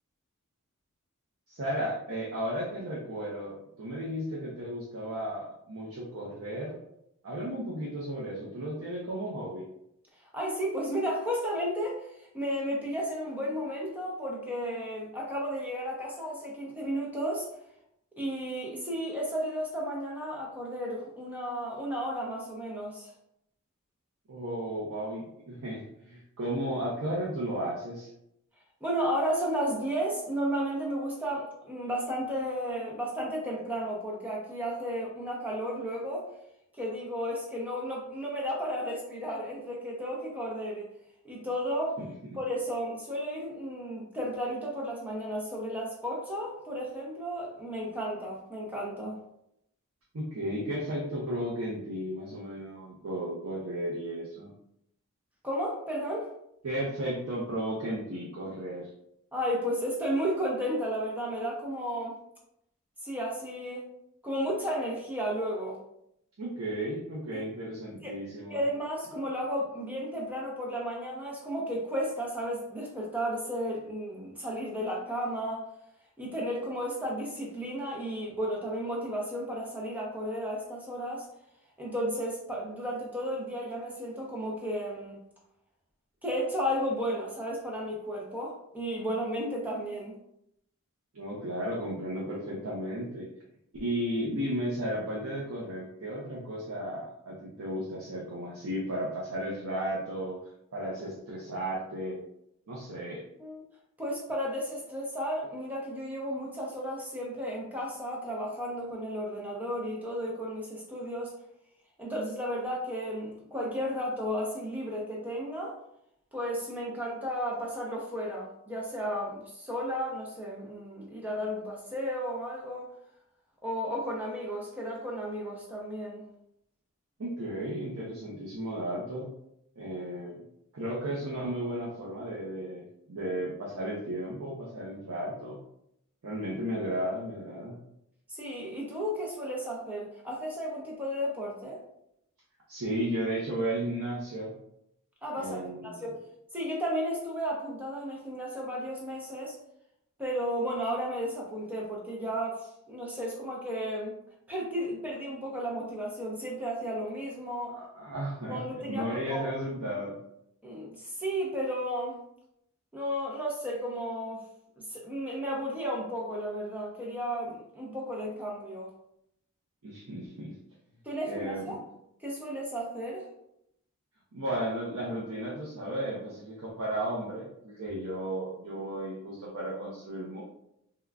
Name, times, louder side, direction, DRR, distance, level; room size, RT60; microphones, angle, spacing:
voice 1, 1.5-6.8 7.2-9.6 24.3-28.1 50.1-54.5 56.6-58.9 66.4-68.6 91.1-93.3 93.7-100.4 100.7-102.2 102.7-103.3 127.2-129.3 129.8-130.4 130.7-135.6 136.2-137.8 142.7-144.6 145.3-146.1 157.7-158.6 158.9-160.2 169.8-170.5 171.2-171.8 174.3-180.4, right 1 dB, 70° right, -5 dB, 0.6 m, -34 dB
voice 2, 10.2-17.5 18.2-23.1 28.8-36.3 36.7-40.9 41.2-42.0 42.3-49.2 55.4-56.3 59.3-62.2 63.0-63.9 64.2-65.8 67.3-67.5 68.0-68.2 68.5-75.7 76.2-81.3 81.8-85.2 86.2-90.1 103.4-103.6 104.0-111.3 112.0-115.8 116.3-122.9 123.6-126.3 138.3-141.8 145.2-146.2 146.5-149.6 150.2-154.2 154.5-157.8 158.5-159.5 160.6-162.2 162.9-164.4 164.8-168.9 171.0-171.8 172.2-173.3, equal, 5° right, -3 dB, 0.6 m, -33 dB
3.6 x 2.2 x 2.2 m, 0.76 s
head